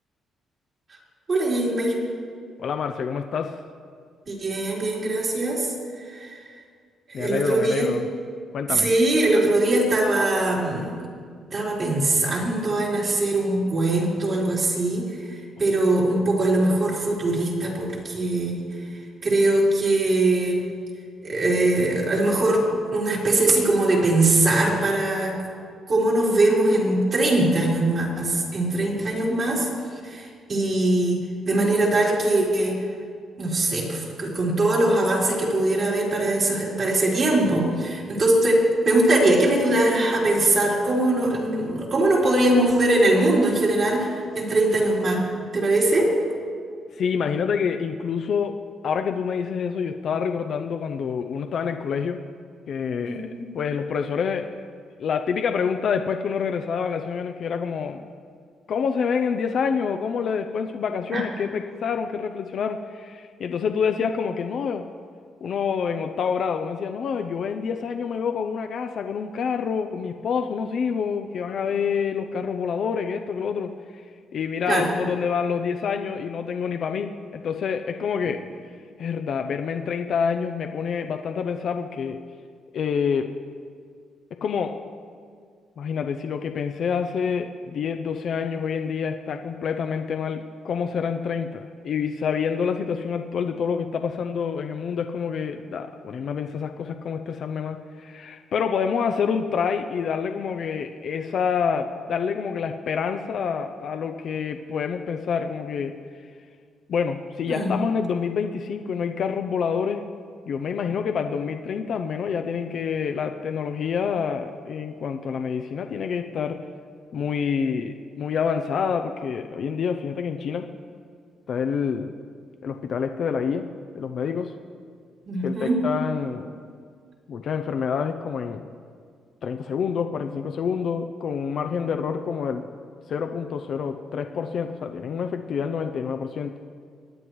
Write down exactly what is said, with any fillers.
Hola, Jamer. Hola Marce, ¿cómo estás? Bien, bien, gracias. Me El alegro, otro me día, alegro. Cuéntame. sí, el otro día estaba, estaba pensando en hacer un cuento, algo así, pero un poco a lo mejor futurista, porque creo que eh, a lo mejor una especie así como de pensar para cómo nos vemos en treinta años más, en treinta años más. Y de manera tal que, que, no sé, que con todos los avances que pudiera haber para, eso- para ese tiempo. Entonces, me gustaría que me ayudaras a pensar cómo, no- cómo nos podríamos ver en el mundo en general en treinta años más. ¿Te parece? Sí, imagínate que incluso ahora que tú me dices eso, yo estaba recordando cuando uno estaba en el colegio, que pues los profesores, la típica pregunta después que uno regresaba de vacaciones, que era como, ¿cómo se ven en diez años? ¿Cómo les fue en sus vacaciones? ¿Qué pensaron? ¿Qué reflexionaron? Y entonces tú decías como que no, uno en octavo grado, uno decía, no, yo en diez años me veo con una casa, con un carro, con mi esposo, unos hijos, que van a ver los carros voladores, que esto, que lo otro. Y mira Claro. por dónde van los diez años y no tengo ni para mí. Entonces es como que, es verdad, verme en treinta años me pone bastante a pensar porque eh, es como, imagínate, si lo que pensé hace diez doce años hoy en día está completamente mal, ¿cómo será en treinta? Y sabiendo la situación actual de todo lo que está pasando en el mundo, es como que, da, ponerme a pensar esas cosas como estresarme más. Pero podemos hacer un try y darle como que esa, darle como que la esperanza a, a lo que podemos pensar, como que, bueno, si ya estamos en el dos mil veinticinco y no hay carros voladores, yo me imagino que para el dos mil treinta al menos ya tienen que, la tecnología en cuanto a la medicina tiene que estar muy, muy avanzada, porque hoy en día, fíjate que en China está el, el hospital este de la I A, de los médicos, que Ujú. detectan muchas enfermedades como en treinta segundos, cuarenta y cinco segundos, con un margen de error como del cero punto cero tres por ciento, o sea, tienen una efectividad del noventa y nueve por ciento.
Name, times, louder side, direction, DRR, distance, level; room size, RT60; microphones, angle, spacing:
voice 1, 1.3-1.9 4.3-5.7 6.1-6.4 7.2-7.9 8.7-11.1 11.5-15.0 15.6-18.7 19.2-20.6 21.2-25.4 25.9-29.7 30.0-31.2 31.5-32.8 33.4-45.2 45.5-46.1 53.1-53.5 61.1-61.2 74.7-74.9 107.5-107.7 125.3-125.8, right 2 dB, 50° right, -4 dB, 3.6 m, -21 dB
voice 2, 2.6-3.6 7.1-8.0 8.5-8.9 46.9-48.6 48.8-52.2 52.7-54.6 55.0-58.0 58.7-64.8 65.4-78.4 79.0-82.2 82.7-83.3 84.4-84.7 85.8-105.9 106.9-110.1 110.5-116.6 117.1-120.7 121.5-122.1 122.6-123.7 123.9-124.5 125.4-126.5 127.3-128.6 129.4-132.7 133.1-136.5, left 6 dB, 60° left, 6 dB, 0.5 m, -27 dB
22.0 x 9.5 x 3.1 m, 2.1 s
cardioid pair, 90°, 0 cm